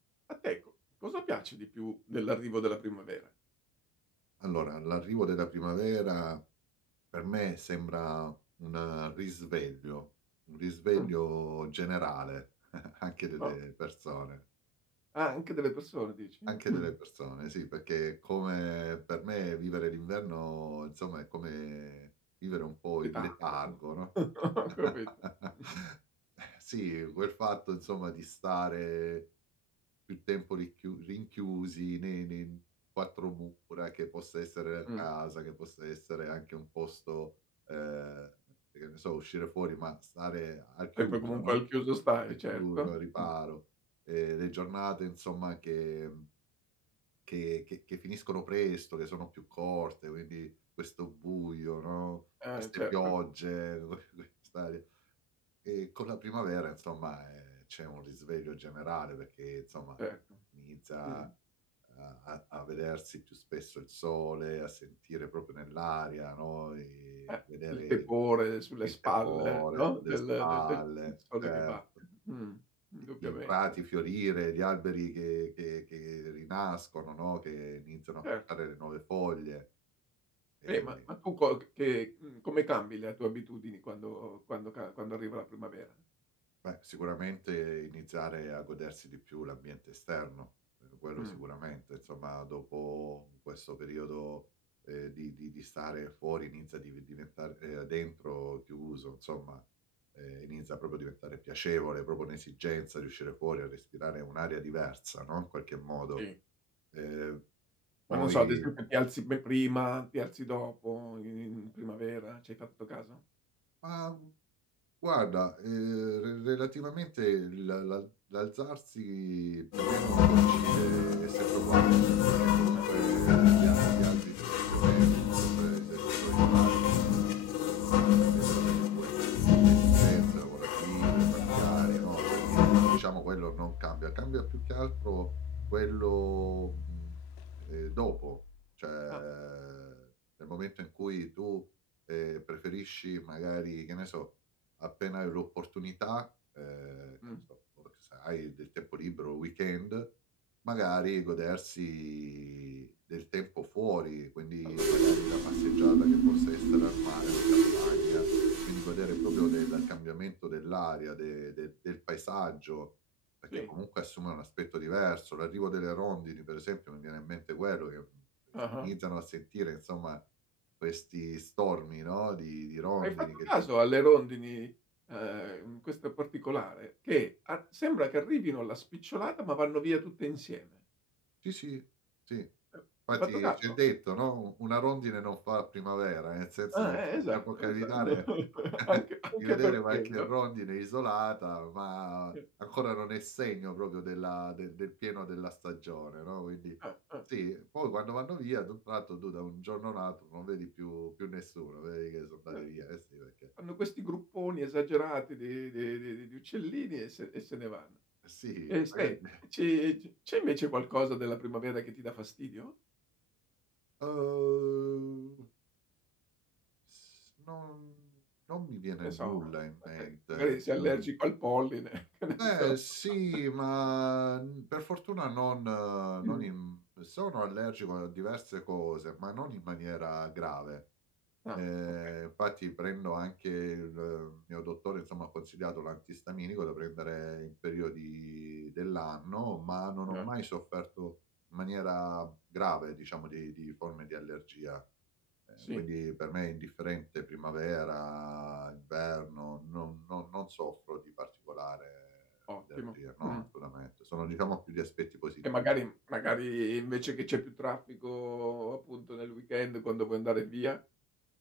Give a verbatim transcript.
A te co cosa piace di più dell'arrivo della primavera? Allora, l'arrivo della primavera per me sembra un risveglio, un Mh. risveglio generale anche Oh. delle persone. Ah, anche delle persone dici? Anche Mh. delle persone, sì, perché come per me vivere l'inverno, insomma, è come vivere un po' in Letargo. letargo, no? Ho capito. Eh, sì, quel fatto insomma di stare più tempo ricchiu rinchiusi nei nei quattro mura, che possa essere la Mh. casa, che possa essere anche un posto, ehm, che ne so, uscire fuori, ma stare al E poi chiuso, comunque no, al chiuso stai, al chiuso, certo. al Mh. riparo. Ehm, le giornate insomma che mhmm, che che che finiscono presto, che sono più corte, quindi questo buio, no, Eh, queste certo. piogge, questa e con la primavera insomma, ehm, c'è un risveglio generale perché insomma Certo. inizia Mh. a a a vedersi più spesso il sole, a sentire proprio nell'aria, no, ehm, Eh, il vedere tepore sulle il spalle, tepore no, sulle del de del del spalle, sole che certo. batte. Mh, I i indubbiamente. prati fiorire, gli alberi che che che rinascono, no, che iniziano a Certo. portare le nuove foglie. Eh, ma Ehm ma tu co che mhmm, come cambi le tue abitudini quando quando ca quando arriva la primavera? Beh, sicuramente iniziare a godersi di più l'ambiente esterno, ehm, quello Mh. sicuramente. Insomma, dopo questo periodo, ehm, di di di stare fuori inizia a div diventare ehm, dentro chiuso, insomma, ehm, inizia proprio a diventare piacevole, proprio un'esigenza di uscire fuori a respirare un'aria diversa, no, in qualche modo. Sì. Ehm, Ma non so, ad poi esempio ti alzi be prima, ti alzi dopo in in primavera, ci hai fatto caso? Ma, mhmm, guarda, ehm, re relativamente il l'al l'alzarsi più o meno coincide, è sempre uguale, perché comunque ti a ti alzi sempre presto, sempre sei sempre in macchina, ehm, dentro le tue esigenze lavorative, familiari, no, quindi diciamo quello non cambia. Cambia più che altro quello, mhmm, ehm, dopo, cioè Ah, nel momento in cui tu, ehm, preferisci magari, che ne so, appena hai l'opportunità, ehm, che ne mh, so, o se hai del tempo libero, weekend, magari godersi del tempo fuori, quindi magari la passeggiata che possa essere al mare, in campagna, quindi godere proprio del cambiamento dell'aria, de de del paesaggio, perché sì. comunque assume un aspetto diverso. L'arrivo delle rondini, per esempio, mi viene in mente quello che, mhmm, si Ah-ah. iniziano a sentire insomma questi stormi, no, di di Hai rondini fatto che ti caso alle rondini, ehm, in questo particolare, che a sembra che arrivino alla spicciolata, ma vanno via tutte insieme. sì, sì, sì. Eh, hai fatto Infatti c'è caso? detto, no, una rondine non fa primavera, nel senso Ah, che eh, può può esatto, esa capitare anche di anche vedere per qualche quello. rondine isolata, ma Sì. ancora non è segno proprio della de del pieno della stagione, no, quindi Ah, ah. sì, poi quando vanno via d'un tratto tu da un giorno all'altro non vedi più più nessuno, vedi che so' andate Eh, via. Eh sì, perché fanno questi grupponi esagerati di di di di uccellini e se e se ne vanno. sì, E magari. senti, ci c c'è invece qualcosa della primavera che ti dà fastidio? Uhm S non non mi Che ne viene so, nulla in magari mente. magari sei Uhm, allergico al polline, che ne eh so. sì, ma, mhmm, per fortuna non non Mh. in sono allergico a diverse cose, ma non in maniera grave. Ah, okay. Ehm, infatti prendo anche il mio dottore insomma ha consigliato l'antistaminico da prendere in periodi dell'anno, ma non ho Ah, mai sofferto in maniera grave, diciamo, di di forme di allergia. Ehm, sì. quindi per me è indifferente primavera, inverno, non non non soffro di particolare Ottimo. allergia, no, Mh. assolutamente. Sono diciamo più gli aspetti E positivi. magari magari invece che c'è più traffico appunto nel weekend quando vuoi andare via?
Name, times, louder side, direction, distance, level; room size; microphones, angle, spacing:
voice 1, 1.0-3.2 11.0-11.1 13.4-13.5 15.1-16.9 23.1-23.3 24.2-25.1 34.9-35.1 41.0-43.3 52.4-52.9 60.0-60.2 61.1-61.3 67.3-67.4 67.7-70.8 71.3-71.8 72.3-72.6 72.9-73.5 78.2-78.4 80.7-85.8 91.2-91.4 106.2-106.3 108.1-112.4 112.9-113.2 122.7-122.8 139.1-139.2 147.2-147.4 154.7-155.4 163.5-163.7 168.5-168.9 173.0-173.1 173.5-174.7 175.1-180.7 183.4-183.7 186.7-189.0 189.3-190.3 192.3-192.4 196.8-197.2 202.5-202.7 203.6-207.9 208.7-209.1 209.5-210.0 210.3-212.7 219.0-219.4 220.0-222.7 226.2-226.5 231.5-231.6 240.1-240.3 245.6-245.8 252.5-253.0 253.2-253.4 255.4-260.8, right 2 dB, ahead, 0.4 m, -34 dB
voice 2, 4.4-6.4 7.1-8.3 8.6-10.1 10.5-12.4 12.7-14.4 16.5-16.9 17.2-22.1 22.4-24.1 25.4-26.0 26.4-29.3 30.3-32.6 33.0-37.3 37.7-38.3 38.7-41.6 42.5-43.6 44.1-46.2 47.3-50.5 50.8-52.2 52.6-54.3 54.5-54.8 55.7-60.0 60.6-61.3 62.0-68.1 69.2-71.1 71.4-71.8 73.2-78.2 78.5-79.6 80.6-80.9 86.6-90.5 91.0-94.4 94.9-99.6 100.1-106.2 106.9-107.4 108.1-108.7 113.8-114.3 115.0-122.0 122.4-124.4 124.7-127.4 128.2-129.1 129.6-132.6 132.9-135.3 135.7-137.2 137.7-138.4 138.8-140.1 140.4-141.6 142.1-144.3 144.8-146.3 146.5-147.2 148.1-148.7 148.9-150.1 150.6-158.2 158.7-162.9 163.5-168.0 168.7-170.2 170.8-173.6 181.4-181.8 182.3-182.5 183.1-187.0 187.3-188.2 188.8-188.9 189.4-192.3 192.6-196.8 197.3-203.3 208.2-209.4 214.0-215.5 216.9-218.1 218.5-220.9 222.4-230.8 231.5-241.1 241.5-244.8 245.6-252.2 252.7-255.7, right 7 dB, 35° right, 0.7 m, -37 dB
sound 1, 119.7-133.0, left 11 dB, 85° left, 0.7 m, -26 dB
Engine, 132.6-138.6, left 7 dB, 55° left, 0.5 m, -39 dB
sound 2, 154.8-160.0, right 6 dB, 80° right, 1.3 m, -28 dB
2.8 x 2.5 x 2.9 m
supercardioid pair, 85°, 47 cm